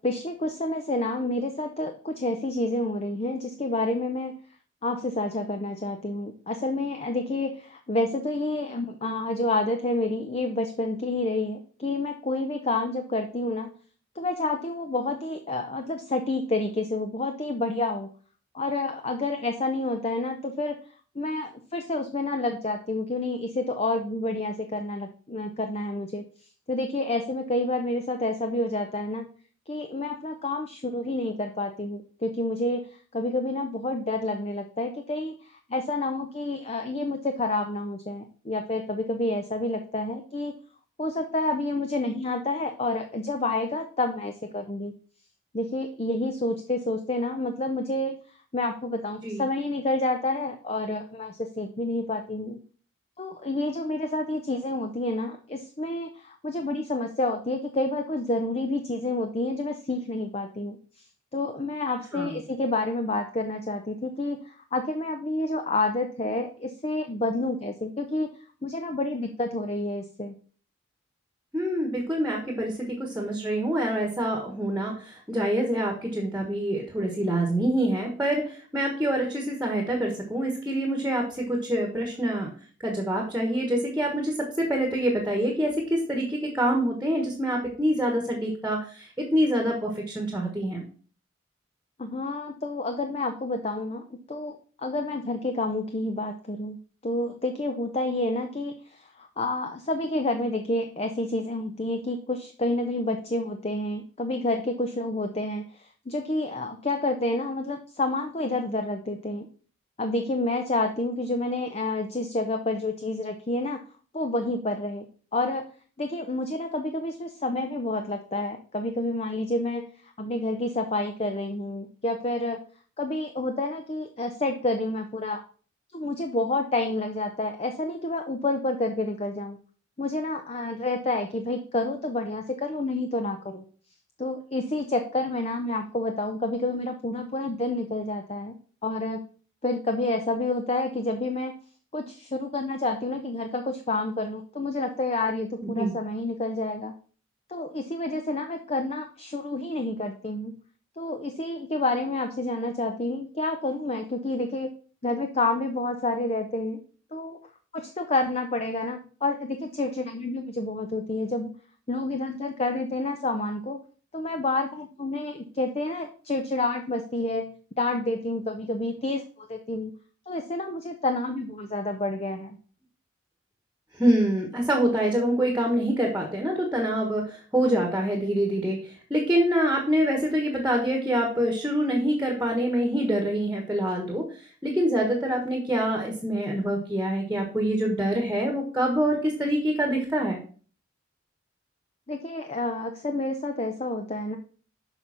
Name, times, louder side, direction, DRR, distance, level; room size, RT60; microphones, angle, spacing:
voice 1, 0.0-4.3 4.8-13.7 14.2-18.1 18.5-20.8 21.1-26.2 26.7-29.3 29.7-40.5 41.0-44.9 45.5-48.2 48.5-52.6 53.2-60.8 61.3-68.3 68.6-70.3 92.0-94.6 94.8-96.8 97.0-109.5 110.0-113.8 114.1-115.1 115.3-115.6 116.0-122.6 123.0-125.4 125.9-129.6 130.0-133.6 134.2-138.5 138.8-139.2 139.6-141.5 141.9-146.9 147.5-150.5 151.0-154.7 155.0-156.8 157.1-157.4 157.7-161.5 161.9-163.8 164.1-169.9 170.3-172.6 192.1-194.4, left 2 dB, 30° left, 6 dB, 0.6 m, -29 dB
voice 2, 71.5-82.5 82.8-90.8 145.6-145.9 174.0-178.8 179.1-184.2 184.6-190.4, right 1 dB, 10° right, 1 dB, 1.4 m, -26 dB
7.0 x 5.5 x 5.7 m, 0.41 s
head